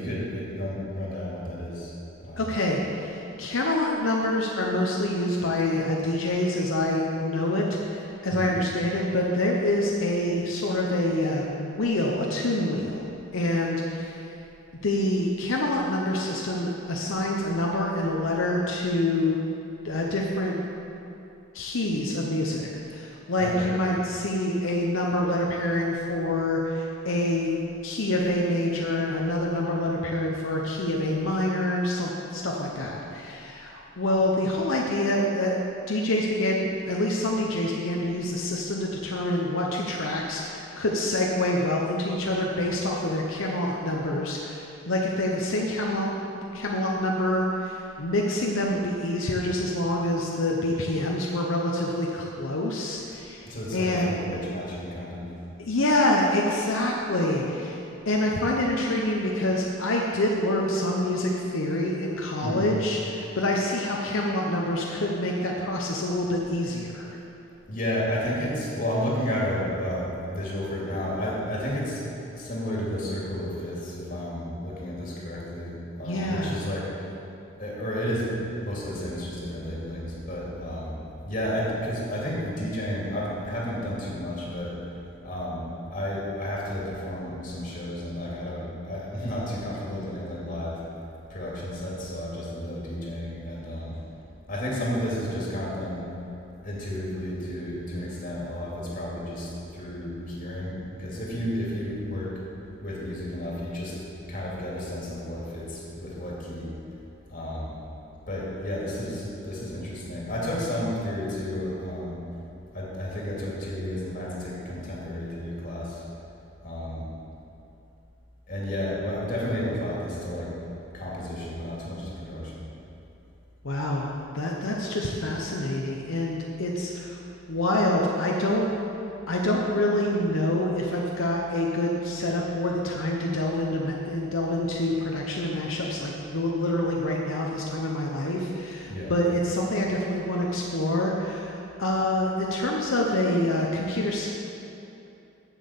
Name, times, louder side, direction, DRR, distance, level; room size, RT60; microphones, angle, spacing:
voice 1, 0.0-1.9 2.2-2.5 8.3-8.5 23.4-23.7 53.4-55.3 62.4-62.7 67.7-76.9 77.6-81.0 81.2-84.8 85.2-85.6 85.9-90.8 91.3-94.0 94.5-96.1 96.6-102.3 102.8-104.0 104.3-106.7 107.3-107.7 108.3-112.2 112.7-116.0 116.6-117.1 118.5-120.5 120.9-122.7 138.9-139.1, equal, 40° left, -5 dB, 2.4 m, -32 dB
voice 2, 2.4-13.1 13.3-14.3 14.8-19.4 19.8-20.6 21.5-27.5 27.8-35.5 35.9-54.1 55.6-57.8 58.0-67.2 76.0-76.6 123.6-127.2 127.5-128.7 129.3-144.3, left 1 dB, 80° left, -1 dB, 0.8 m, -26 dB
7.4 x 7.3 x 7.2 m, 2.8 s
head